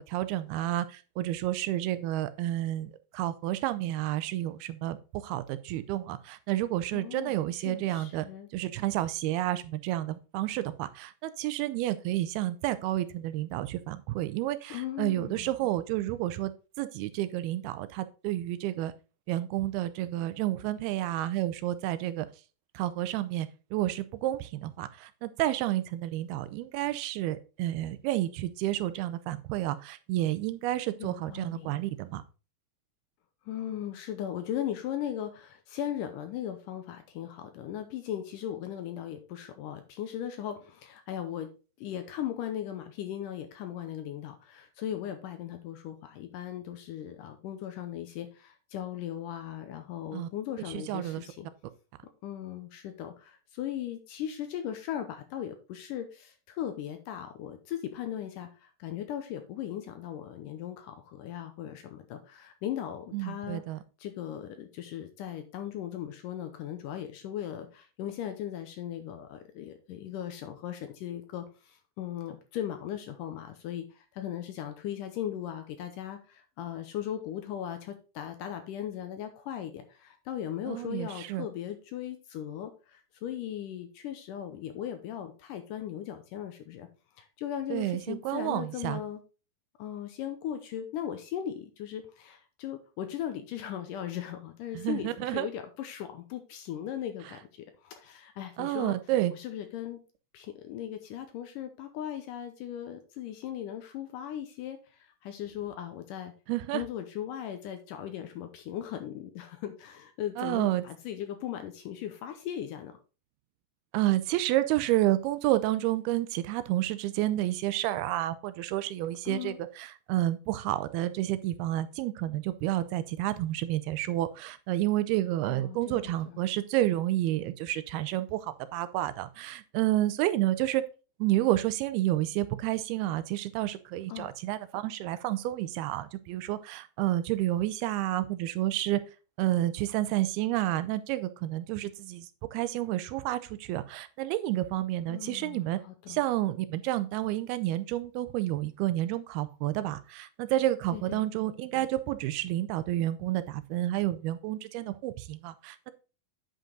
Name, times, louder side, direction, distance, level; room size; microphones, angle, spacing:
voice 1, 0.0-8.3 8.5-16.5 16.8-18.9 19.3-22.3 22.7-32.2 50.1-50.3 50.7-51.2 63.1-63.8 80.7-81.5 87.7-89.0 94.7-95.5 98.6-99.3 106.5-106.8 110.4-110.8 113.9-130.8 131.2-139.0 139.4-145.8 146.1-155.9, right 15 dB, 90° right, 2.6 m, -30 dB
voice 2, 6.9-8.5 14.7-15.5 31.0-31.7 33.5-41.5 41.8-51.5 52.2-63.6 64.0-86.9 87.2-89.2 89.8-99.0 99.3-100.0 100.3-106.3 106.7-112.9 119.3-119.6 125.5-126.4 134.1-134.3 145.1-146.2 150.9-151.2, left 10 dB, 75° left, 2.1 m, -38 dB
8.9 x 5.2 x 3.8 m
omnidirectional pair, 4.4 m